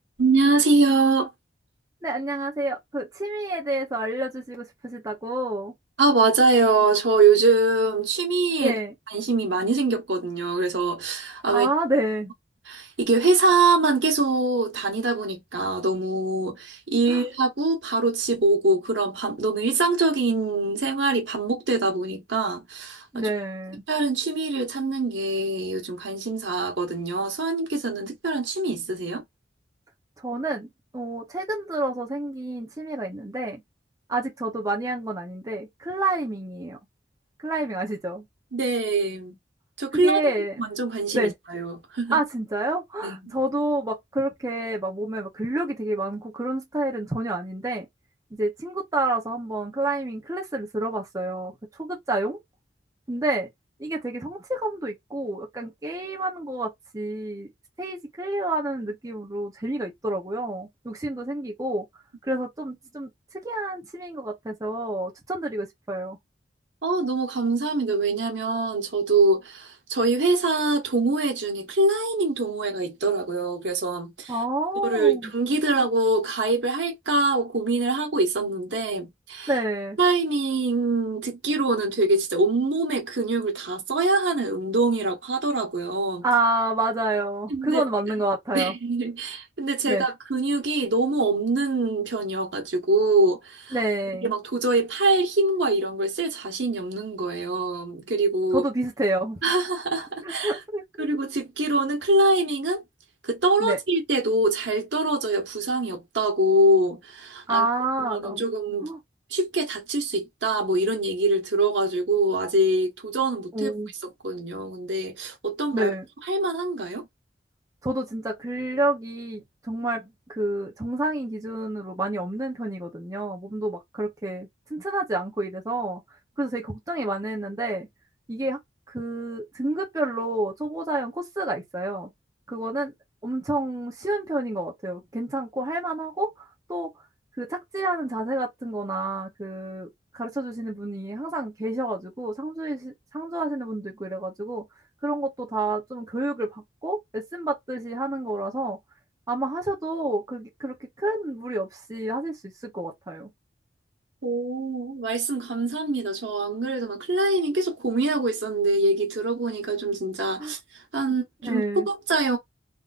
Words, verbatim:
안녕하세요. 네, 안녕하세요. 그 취미에 대해서 알려주시고 싶으시다고? 아, 맞아요. 저 요즘 취미에 네. 관심이 많이 생겼거든요. 그래서, 아, 왜, 아, 네. 이게 회사만 계속 다니다 보니까 너무 일하고 바로 집 오고 그런 반- 너무 일상적인 생활이 반복되다 보니까 아, 좀 네. 특별한 취미를 찾는 게 요즘 관심사거든요. 수아님께서는 특별한 취미 있으세요? 저는 어, 최근 들어서 생긴 취미가 있는데 아직 저도 많이 한 건 아닌데 클라이밍이에요. 클라이밍 아시죠? 네. 저 클라이밍 이게 완전 관심 네. 있어요. 아, 진짜요? 네. 저도 막 그렇게 막 몸에 막 근력이 되게 많고 그런 스타일은 전혀 아닌데 이제 친구 따라서 한번 클라이밍 클래스를 들어봤어요. 그 초급자용? 근데 이게 되게 성취감도 있고 약간 게임하는 것 같이 스테이지 클리어하는 느낌으로 재미가 있더라고요. 욕심도 생기고 그래서 좀, 좀 특이한 취미인 것 같아서 추천드리고 싶어요. 어, 너무 감사합니다. 왜냐면 저도 저희 회사 동호회 중에 클라이밍 동호회가 있더라고요. 그래서 아, 이거를 동기들하고 가입을 할까 고민을 하고 있었는데 네. 클라이밍 듣기로는 되게 진짜 온몸의 근육을 다 써야 하는 운동이라고 하더라고요. 아, 맞아요. 근데 그건 맞는 것 같아요. 근데 네. 제가 근육이 너무 없는 편이어가지고 이게 네. 막 도저히 팔 힘과 이런 걸 쓸 자신이 없는 거예요. 그리고, 저도 비슷해요. 그리고 듣기로는 클라이밍은 그 네. 떨어질 때도 잘 떨어져야 부상이 없다고, 안 그러면 아, 조금 쉽게 다칠 수 있다, 뭐 이런 얘기를 들어가지고 아직 도전은 못 해보고 오, 있었거든요. 근데 어떤가요? 네. 할 만한가요? 저도 진짜 근력이 정말 그 정상인 기준으로 많이 없는 편이거든요. 몸도 막 그렇게 튼튼하지 않고 이래서. 그래서 되게 걱정이 많이 했는데 이게 학 그 등급별로 초보자용 코스가 있어요. 그거는 엄청 쉬운 편인 것 같아요. 괜찮고 할 만하고 또 그 착지하는 자세 같은 거나 그 가르쳐 주시는 분이 항상 계셔 가지고 상주이시 상주하시는 분도 있고 이래 가지고 그런 것도 다 좀 교육을 받고 레슨 받듯이 하는 거라서 아마 하셔도 그, 그렇게 큰 무리 없이 하실 수 있을 것 같아요. 오, 말씀 감사합니다. 저 안 그래도 막 클라이밍 계속 고민하고 있었는데 얘기 들어보니까 좀 진짜 한 좀 네. 초급자용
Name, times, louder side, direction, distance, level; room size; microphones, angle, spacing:
voice 1, 0.2-1.3 6.0-8.8 9.1-11.7 12.7-23.3 23.9-29.2 38.5-39.3 39.8-40.2 40.6-42.2 43.0-43.3 66.8-74.3 74.8-79.5 80.0-86.3 87.5-87.8 88.5-93.8 94.2-98.6 99.4-100.6 101.0-102.8 103.2-107.7 108.0-108.9 109.3-113.7 114.0-115.9 116.3-117.1 154.2-160.6 160.9-162.4, right 2 dB, 85° right, 1.2 m, -24 dB
voice 2, 2.0-5.7 8.6-8.9 11.5-12.3 17.1-17.2 23.1-23.8 30.2-33.6 34.1-36.8 37.4-38.2 39.9-40.7 41.1-41.3 42.1-47.9 48.3-51.5 51.8-52.4 53.1-53.5 53.8-57.5 57.8-61.9 62.2-63.1 63.4-66.2 74.3-75.2 75.7-75.8 79.5-80.0 86.2-88.7 89.9-90.0 93.7-94.3 98.5-99.4 100.2-100.8 103.6-103.8 107.5-108.4 108.8-109.0 113.5-113.9 115.7-116.1 117.8-126.0 126.4-127.9 128.3-128.6 128.9-132.1 132.5-132.9 133.2-136.9 137.4-144.7 145.0-148.8 149.3-152.4 152.6-153.3 160.4-160.5 161.4-161.9, right 2 dB, 20° right, 0.7 m, -29 dB
3.5 x 2.6 x 2.4 m
head